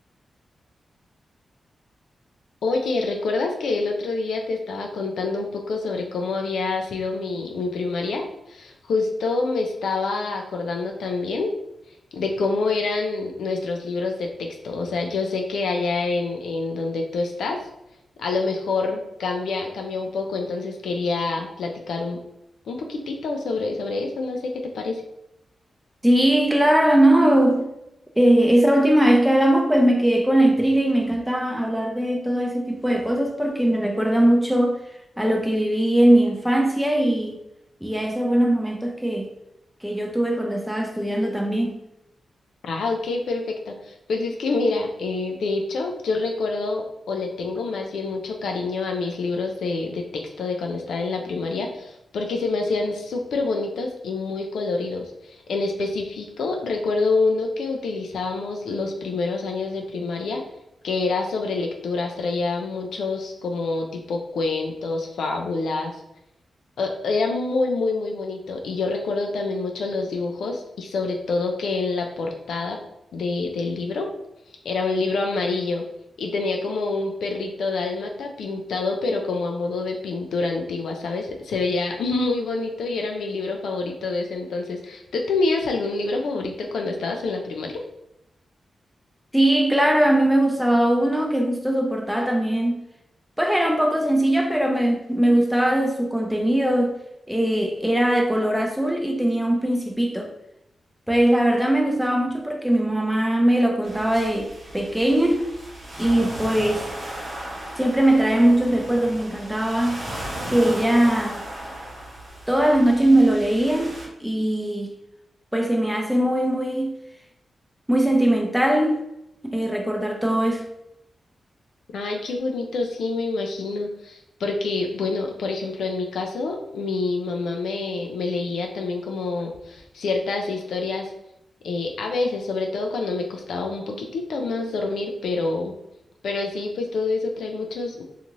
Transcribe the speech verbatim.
Oye, ¿recuerdas que el otro día te estaba contando un poco sobre cómo había sido mi, mi primaria? Justo me estaba acordando también de cómo eran nuestros libros de texto. O sea, yo sé que allá en, en donde tú estás, a lo mejor cambia, cambia un poco, entonces quería platicar un, un poquitito sobre, sobre eso, no sé qué te parece. Sí, claro, ¿no? Eh, esa última vez que hablamos, pues me quedé con la intriga y me encanta hablar de todo ese tipo de cosas porque me recuerda mucho a lo que viví en mi infancia y, y a esos buenos momentos que, que yo tuve cuando estaba estudiando también. Ah, ok, perfecto. Pues es que mira, eh, de hecho, yo recuerdo o le tengo más bien mucho cariño a mis libros de, de texto de cuando estaba en la primaria, porque se me hacían súper bonitos y muy coloridos. En específico, recuerdo uno que utilizábamos los primeros años de primaria, que era sobre lecturas, traía muchos como tipo cuentos, fábulas. eh, Era muy, muy, muy bonito. Y yo recuerdo también mucho los dibujos y sobre todo que en la portada de, del libro era un libro amarillo y tenía como un perrito dálmata pintado pero como a modo de pintura antigua, ¿sabes? Se veía muy bonito y era mi libro favorito de ese entonces. ¿Tú tenías algún libro favorito cuando estabas en la primaria? Sí, claro, a mí me gustaba uno que justo soportaba también, pues era un poco sencillo, pero me, me gustaba su contenido. Eh, era de color azul y tenía un principito. Pues la verdad me gustaba mucho porque mi mamá me lo contaba de pequeña y pues siempre me trae muchos recuerdos. Me encantaba que ella todas las noches me lo leía y pues se me hace muy, muy, muy sentimental eh, recordar todo eso. Ay, qué bonito, sí, me imagino. Porque, bueno, por ejemplo, en mi caso, mi mamá me, me leía también como ciertas historias, eh, a veces, sobre todo cuando me costaba un poquitito más dormir, pero, pero sí, pues todo eso trae muchos.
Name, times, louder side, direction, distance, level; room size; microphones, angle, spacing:
voice 1, 2.6-11.5 12.1-17.6 18.2-22.2 22.7-25.0 42.6-60.4 60.8-66.0 66.8-72.8 73.1-74.1 74.6-75.8 76.2-87.8 121.9-131.1 131.6-135.7 136.2-138.0, left 3 dB, 85° left, 0.4 m, -27 dB
voice 2, 26.0-27.7 28.2-34.8 35.2-37.4 37.8-39.3 39.8-41.8 89.3-92.8 93.4-96.9 97.3-100.3 101.1-104.5 104.7-105.4 106.0-107.0 107.8-110.1 110.5-111.4 112.5-113.9 114.2-114.9 115.5-117.0 117.9-119.0 119.4-120.6, right 1 dB, 5° right, 0.6 m, -20 dB
sound 1, 103.8-114.1, right 1 dB, 55° right, 1.0 m, -36 dB
2.6 x 2.4 x 3.0 m
cardioid pair, 50°, 0 cm